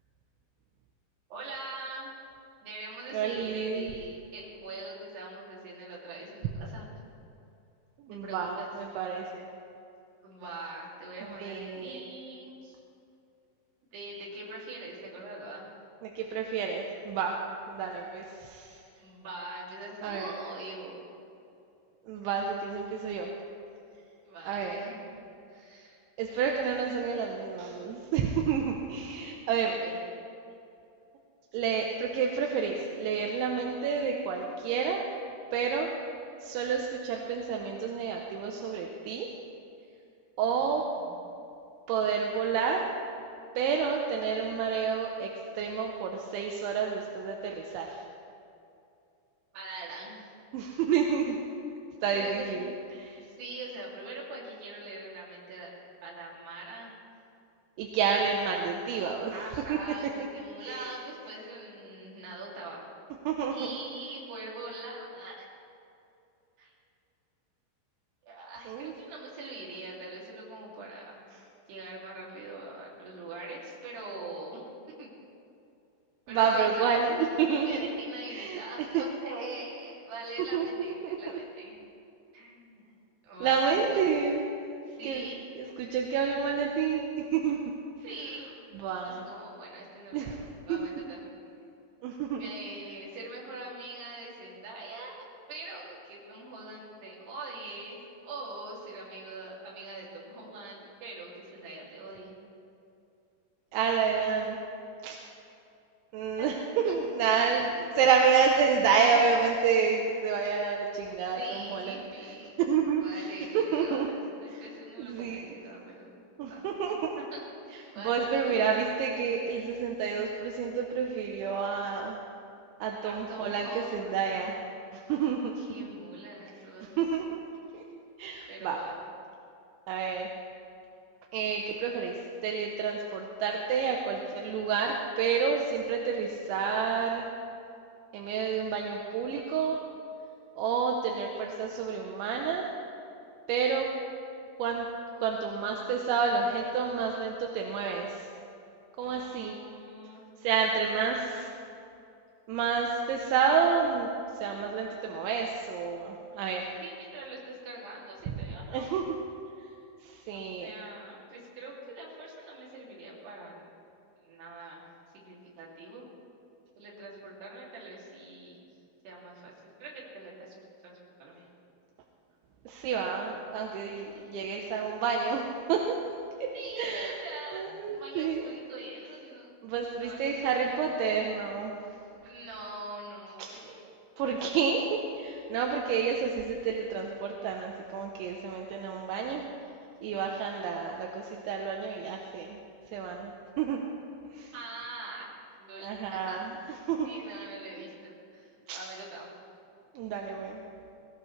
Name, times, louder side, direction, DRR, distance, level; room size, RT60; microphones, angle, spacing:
voice 1, 1.3-2.1 2.6-6.9 8.1-8.7 10.2-12.8 13.9-15.7 19.0-21.0 24.3-24.9 25.5-26.0 29.6-30.0 40.4-41.2 49.5-50.3 52.1-52.6 53.3-55.7 56.0-56.9 59.3-62.8 63.5-65.5 66.6-66.7 68.2-71.2 71.7-74.6 75.0-75.1 76.3-77.0 77.6-81.7 82.3-82.9 83.2-84.0 84.9-85.5 88.0-88.5 89.0-91.2 92.4-102.3 106.4-106.5 106.8-107.0 111.3-112.6 113.0-116.1 116.4-117.5 117.9-118.7 123.0-124.5 125.6-127.0 128.5-129.0 149.0-150.3 156.8-158.9 160.3-163.7 164.2-164.9 165.1-166.1 166.8-168.6 169.0-169.5 169.8-170.5 170.8-171.5 174.1-174.4 176.5-179.5 179.9-180.8 182.2-183.8 194.5-195.3 195.6-195.9 196.3-199.3, right 2 dB, 60° right, -4 dB, 4.6 m, -43 dB
voice 2, 3.1-3.9 8.0-9.5 11.2-12.0 16.0-17.4 17.7-18.8 20.0-20.3 22.1-23.3 24.5-24.8 26.2-29.7 31.5-35.0 35.5-35.9 36.4-39.3 40.4-40.8 41.9-42.9 43.6-45.3 45.5-48.0 50.5-51.4 52.0-53.2 57.8-59.3 59.7-59.8 60.7-60.9 63.3-63.7 68.7-68.9 76.3-77.9 78.3-78.6 78.9-79.1 80.5-80.7 81.0-81.2 83.4-84.4 85.0-85.2 85.6-87.0 87.3-87.6 88.7-89.3 90.1-90.3 90.7-90.9 92.0-92.4 103.7-104.6 105.0-105.2 106.1-112.0 112.7-114.1 114.5-114.6 115.0-115.5 116.4-117.2 117.7-122.2 122.8-124.5 124.9-125.5 127.0-127.4 127.7-127.8 128.2-128.8 129.9-130.3 131.3-132.2 132.4-137.3 138.1-139.8 140.6-142.7 143.5-143.9 144.6-144.9 145.2-148.3 149.0-149.5 150.4-151.5 152.5-154.1 154.4-156.7 158.7-159.0 160.0-160.7 172.7-175.4 175.7-176.0 176.4-176.5 176.8-177.1 177.5-178.4 179.6-181.7 183.4-183.5 184.2-184.8 185.1-189.5 190.0-192.6 192.9-193.8 194.3-194.5 195.8-196.5 196.9-197.1 198.7-198.8 200.0-200.6, right 6 dB, 80° right, 1 dB, 3.1 m, -29 dB
19.5 x 18.0 x 3.3 m, 2.6 s
omnidirectional pair, 5.5 m